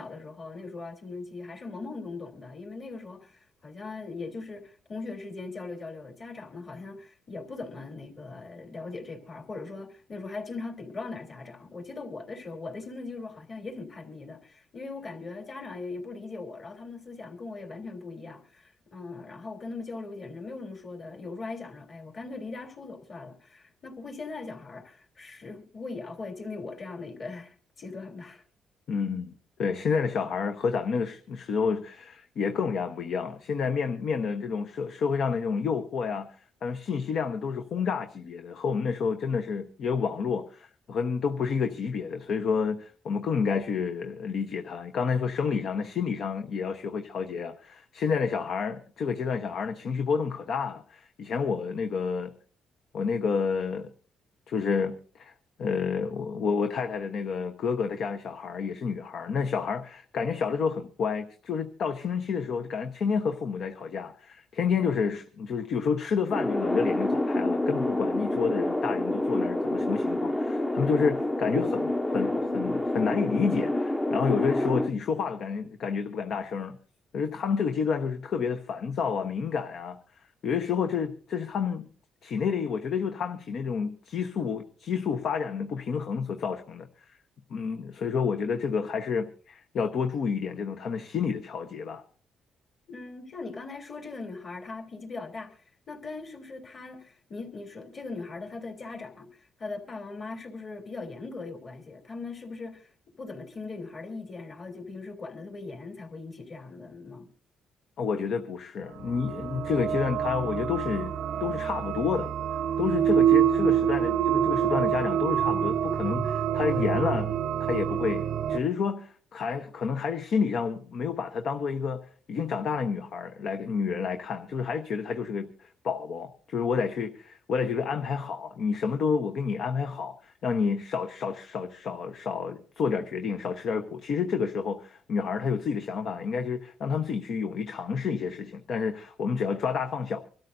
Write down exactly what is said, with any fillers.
小的时候，那个时候啊，青春期还是懵懵懂懂的，因为那个时候好像也就是同学之间交流交流，家长呢好像也不怎么那个了解这块儿，或者说那时候还经常顶撞点家长。我记得我的时候，我的青春期时候好像也挺叛逆的，因为我感觉家长也也不理解我，然后他们的思想跟我也完全不一样。嗯，然后跟他们交流简直没有什么说的，有时候还想着，哎，我干脆离家出走算了。那不会现在小孩是不会也会经历我这样的一个阶段吧？嗯，对，现在的小孩儿和咱们那个时时候也更加不一样了。现在面面的这种社社会上的这种诱惑呀，还有信息量的都是轰炸级别的，和我们那时候真的是也有网络和都不是一个级别的，所以说我们更应该去理解他。刚才说生理上，那心理上也要学会调节啊。现在的小孩儿，这个阶段小孩儿呢，情绪波动可大了。以前我那个我那个就是呃，我我我太太的那个哥哥他家的小孩儿也是女孩儿，那小孩儿感觉小的时候很乖，就是到青春期的时候，就感觉天天和父母在吵架，天天就是就是有时候吃的饭就拧着脸就走开了，根本不管一桌子人大人都坐那儿怎么什么情况，他们就是感觉很很很很难以理解，然后有些时候自己说话都感觉感觉都不敢大声。而他们这个阶段就是特别的烦躁啊、敏感啊，有些时候这这是他们体内的，我觉得就是他们体内这种激素激素发展的不平衡所造成的。嗯，所以说我觉得这个还是要多注意一点这种他们心理的调节吧。嗯，像你刚才说这个女孩她脾气比较大，那跟是不是她你你说这个女孩的她的家长、她的爸爸妈妈是不是比较严格有关系？他们是不是不怎么听这女孩的意见，然后就平时管得特别严，才会引起这样的吗？我觉得不是，你这个阶段他，我觉得都是都是差不多的，都是这个阶这个时代的这个这个时段的家长都是差不多，不可能他严了他也不会，只是说还可能还是心理上没有把她当做一个已经长大的女孩来女人来看，就是还是觉得她就是个宝宝，就是我得去我得去给安排好，你什么都我给你安排好。让你少少少少少做点决定，少吃点苦。其实这个时候，女孩她有自己的想法，应该是让他们自己去勇于尝试一些事情。但是我们只要抓大放小，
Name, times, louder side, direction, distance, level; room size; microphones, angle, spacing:
voice 1, 0.0-28.4 92.9-102.9 103.2-107.3, left 3 dB, 45° left, 3.3 m, -40 dB
voice 2, 28.9-29.3 29.6-36.4 36.6-52.3 52.9-53.9 54.5-55.3 55.6-76.8 77.1-80.0 80.4-81.9 82.2-87.2 87.5-92.0 108.0-111.1 111.4-112.3 112.8-117.3 117.6-122.0 122.3-140.2, left 6 dB, 65° left, 0.9 m, -29 dB
sound 1, 66.3-74.9, left 1 dB, 15° left, 0.8 m, -28 dB
sound 2, 109.1-118.6, right 9 dB, 70° right, 0.7 m, -26 dB
25.5 x 13.0 x 2.6 m
cardioid pair, 90°, 0 cm